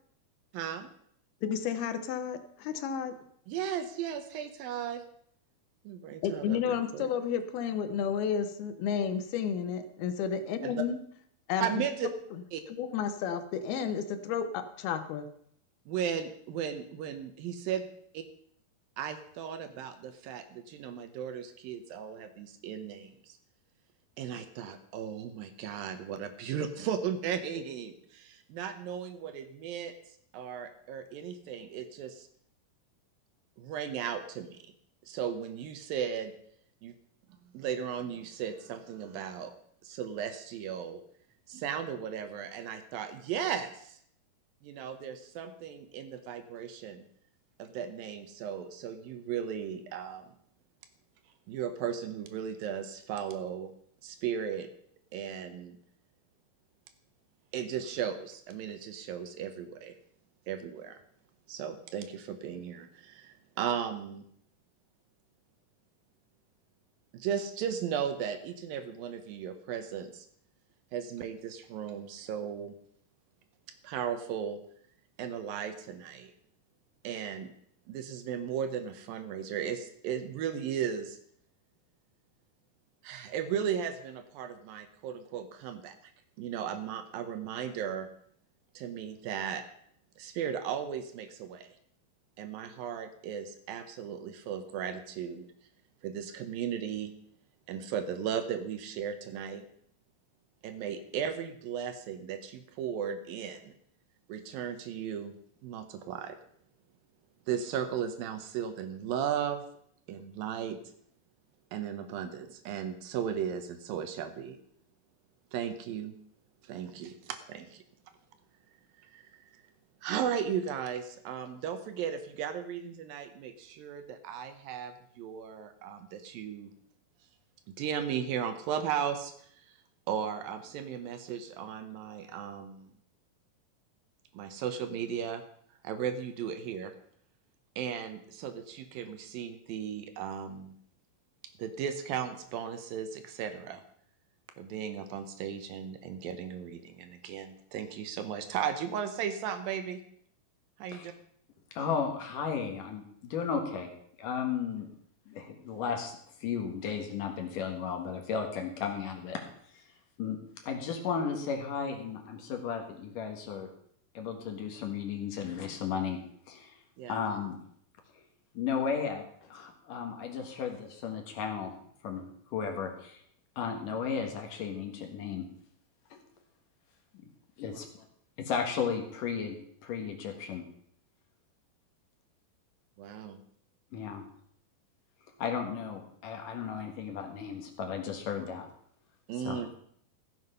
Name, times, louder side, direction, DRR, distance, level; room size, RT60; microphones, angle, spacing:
voice 1, 0.5-0.9 3.5-5.0 5.8-7.1 10.6-10.7 11.6-12.1 12.5-12.6 15.9-17.8 18.1-18.2 19.0-23.4 24.2-29.9 30.3-32.3 33.6-34.6 35.1-36.3 36.8-36.9 37.5-39.5 39.8-41.0 41.5-44.0 44.6-47.0 47.6-50.3 51.5-53.7 54.0-54.7 55.1-55.8 57.5-59.9 60.5-61.0 61.5-64.3 67.1-70.3 70.9-72.7 73.8-74.6 75.2-76.3 77.0-77.5 77.9-81.2 83.0-85.9 86.4-88.1 88.8-89.6 90.2-91.8 92.4-95.5 96.0-97.1 97.7-99.7 100.6-103.7 104.3-105.3 105.6-106.4 107.5-109.6 110.1-110.8 111.7-114.6 115.5-116.2 116.6-117.8 119.1-119.6 120.0-126.7 127.7-129.7 130.1-132.9 134.3-135.4 135.8-136.9 137.8-140.8 141.6-143.8 144.6-150.0 150.8-151.1 167.0-167.2 177.7-177.8 183.0-183.4 189.3-189.7, right 8 dB, 75° right, 9 dB, 2.5 m, -36 dB
voice 2, 1.4-3.2 6.2-11.0 11.5-11.8 12.7-15.3, left 7 dB, 80° left, 10 dB, 2.7 m, -32 dB
voice 3, 151.7-153.9 154.2-154.9 155.3-156.1 156.4-159.4 160.2-163.7 164.1-166.2 166.5-166.8 167.1-167.6 168.5-171.7 172.0-172.2 172.5-173.2 173.6-175.5 176.1-176.2 177.6-178.1 178.4-179.6 179.8-180.6 183.9-184.3 185.4-188.7 189.4-189.6, left 6 dB, 65° left, 4 dB, 2.8 m, -34 dB
14.5 x 7.8 x 5.5 m, 0.67 s
omnidirectional pair, 4.4 m